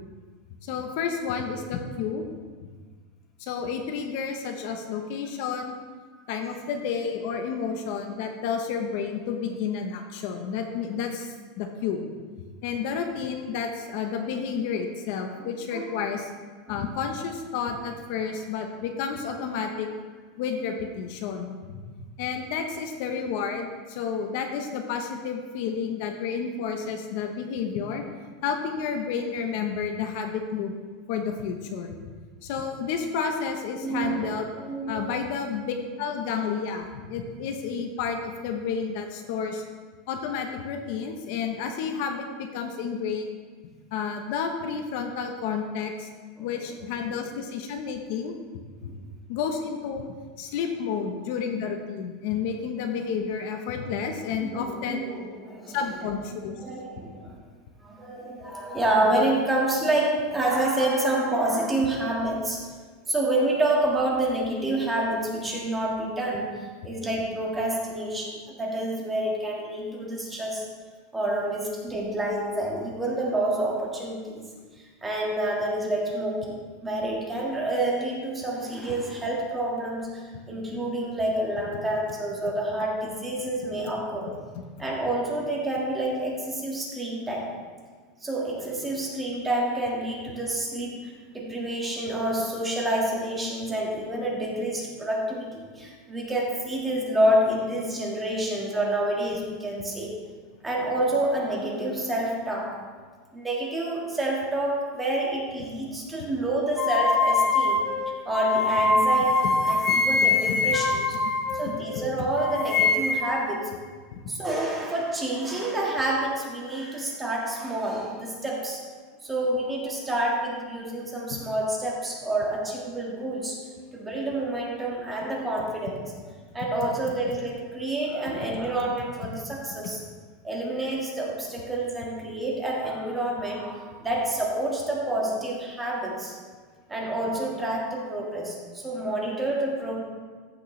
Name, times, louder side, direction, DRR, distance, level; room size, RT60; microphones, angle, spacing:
voice 1, 0.6-2.2 3.4-5.8 6.3-12.0 12.6-16.3 16.7-19.9 20.4-21.8 22.2-28.0 28.4-30.7 31.1-32.0 32.4-34.5 34.9-39.6 40.1-43.3 43.9-46.1 46.4-48.4 49.3-50.1 50.4-55.1 55.7-56.6 84.6-84.7 110.5-110.6 111.5-111.6 114.1-114.2 121.3-121.4 129.8-130.0, left 6 dB, 55° left, 4 dB, 0.9 m, -31 dB
voice 2, 15.4-15.9 16.7-16.8 33.7-35.1 46.4-46.5 48.8-49.0 54.4-55.8 56.6-57.4 57.8-62.7 63.1-70.7 71.1-74.5 75.0-84.3 84.8-87.5 88.2-100.2 100.6-102.8 103.3-107.8 108.3-111.2 111.5-113.7 114.3-118.8 119.2-123.7 123.9-126.1 126.5-130.0 130.4-136.3 136.9-140.0, right 1 dB, 10° right, -3 dB, 1.7 m, -28 dB
sound 1, 106.8-112.1 112.4-113.4, left 3 dB, 25° left, 0.9 m, -24 dB
14.0 x 6.5 x 3.2 m, 1.5 s
supercardioid pair, 160°, 0 cm